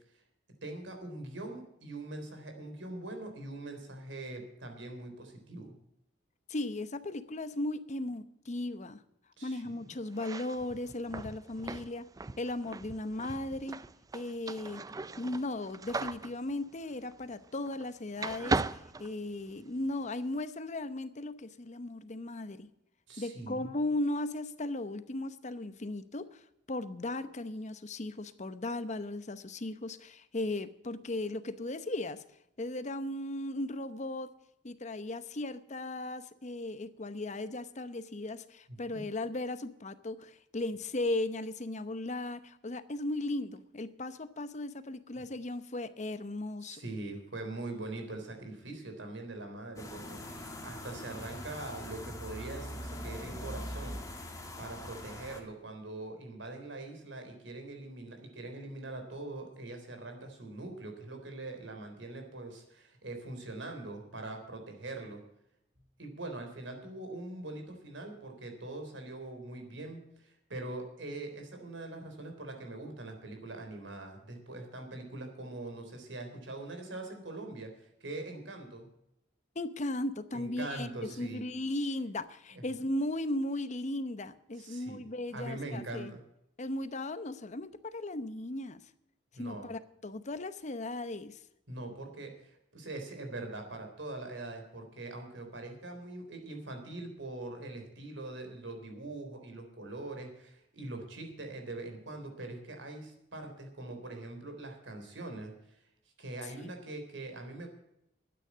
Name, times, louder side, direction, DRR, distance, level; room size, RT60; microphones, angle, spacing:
voice 1, 0.6-5.7 9.4-9.7 23.1-23.7 38.9-39.0 46.6-54.0 54.6-65.2 66.0-78.9 80.3-81.4 82.5-82.6 84.5-85.0 85.3-86.1 89.3-89.7 91.7-105.8 106.2-107.7, right 2 dB, 70° right, 4 dB, 3.8 m, -42 dB
voice 2, 6.5-9.0 9.4-12.1 12.4-13.8 14.1-14.8 15.2-22.7 23.2-26.4 26.7-32.2 32.6-34.3 34.6-46.8 79.5-80.9 81.2-86.1 86.6-88.8 89.4-91.4, left 2 dB, 40° left, 13 dB, 0.8 m, -36 dB
sound 1, 10.1-17.9 18.2-19.8, right 3 dB, 20° right, 0.4 m, -38 dB
sound 2, 49.8-55.4, left 1 dB, 15° left, 2.2 m, -42 dB
12.5 x 9.5 x 7.4 m, 0.81 s
head